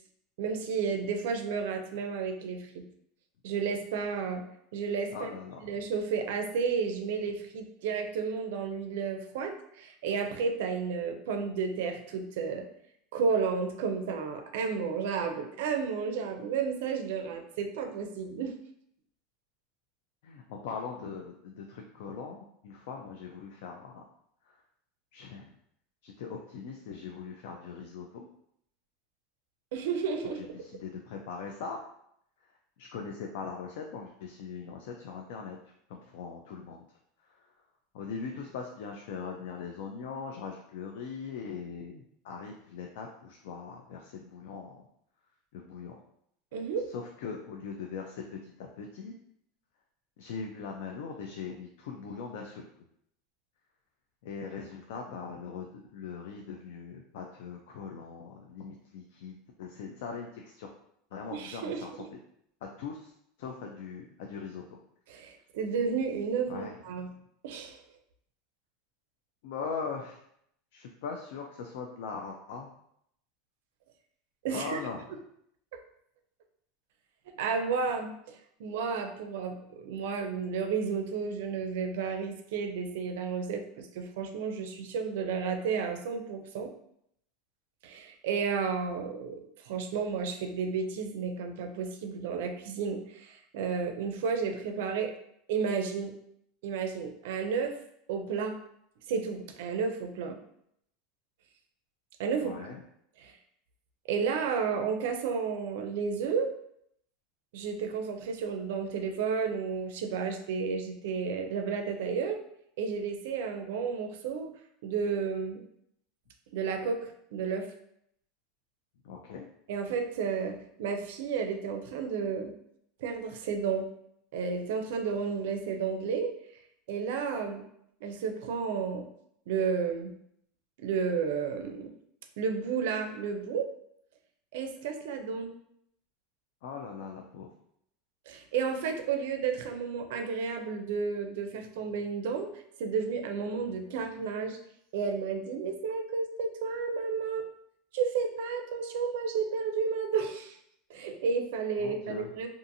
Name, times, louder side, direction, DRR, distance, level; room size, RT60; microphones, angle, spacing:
voice 1, 0.4-2.8 3.4-4.4 4.7-5.3 5.6-12.7 13.1-18.5 29.7-30.4 46.5-46.8 61.3-61.8 65.1-67.1 67.4-67.8 74.4-74.8 75.7-75.8 77.4-86.7 87.8-89.4 89.6-95.1 95.5-96.1 96.6-97.7 98.1-98.6 99.1-100.4 102.2-102.5 103.2-103.3 104.1-106.5 107.5-112.4 112.8-114.5 114.8-115.6 116.5-117.7 119.7-122.5 123.0-123.8 124.3-126.3 126.9-127.6 128.0-129.0 129.5-130.1 130.8-131.9 132.4-133.7 134.5-135.5 138.3-142.5 142.8-144.6 144.9-147.5 147.9-150.6 150.9-152.5, right 5 dB, 75° right, 5 dB, 0.4 m, -32 dB
voice 2, 5.1-5.7 20.2-24.0 24.5-24.6 25.1-25.5 26.0-28.3 30.3-31.8 32.8-35.6 35.9-36.8 37.3-37.4 37.9-44.8 45.5-46.0 46.9-49.1 50.2-52.7 54.2-60.7 61.1-62.2 62.8-63.1 63.4-64.6 66.5-67.2 69.4-70.2 70.7-72.7 74.5-75.1 102.4-102.8 119.0-119.5 136.6-137.5 151.8-152.3, left 5 dB, 70° left, 2 dB, 0.3 m, -40 dB
2.6 x 2.4 x 2.6 m, 0.72 s
supercardioid pair, 160°, 0 cm